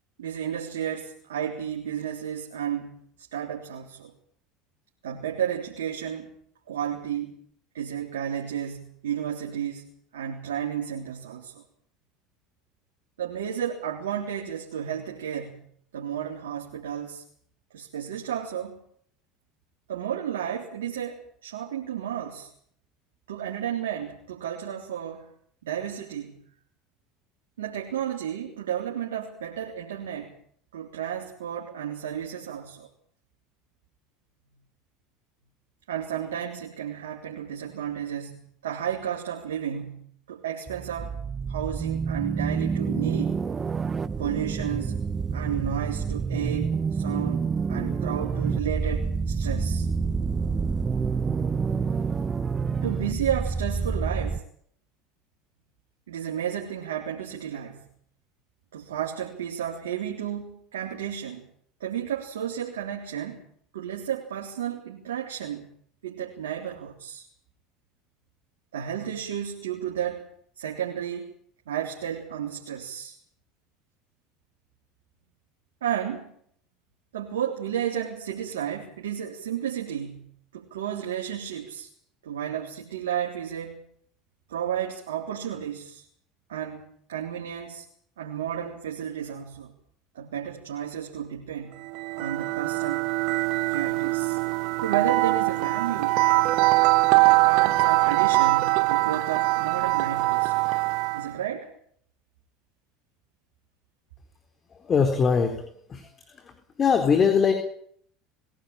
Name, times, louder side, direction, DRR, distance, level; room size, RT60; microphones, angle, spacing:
voice 1, 0.2-4.1 5.0-6.3 6.7-7.4 7.7-11.6 13.2-15.7 15.9-17.2 17.7-18.9 19.9-22.5 23.3-25.3 25.6-26.4 27.6-30.3 30.7-32.9 35.9-41.2 41.5-43.4 44.2-45.0 45.3-49.9 52.8-54.4 56.1-57.9 58.7-61.5 61.8-63.5 63.7-65.7 66.0-67.3 68.7-70.3 70.6-71.3 71.7-73.2 75.8-76.3 77.1-81.9 82.2-83.8 84.5-86.0 86.5-87.8 88.2-89.7 90.1-91.8 92.2-93.1 93.7-94.4 94.8-96.3 97.2-100.6 101.1-101.7, right 9 dB, 85° right, -1 dB, 3.6 m, -32 dB
sound 1, 40.7-54.4, right 5 dB, 25° right, 1.5 m, -28 dB
sound 2, 91.9-101.3, right 22 dB, 65° right, 1.2 m, -22 dB
voice 2, 104.7-106.5 106.8-107.5, left 6 dB, 35° left, 6 dB, 3.9 m, -23 dB
21.5 x 17.5 x 8.9 m, 0.65 s
hypercardioid pair, 80°, 0 cm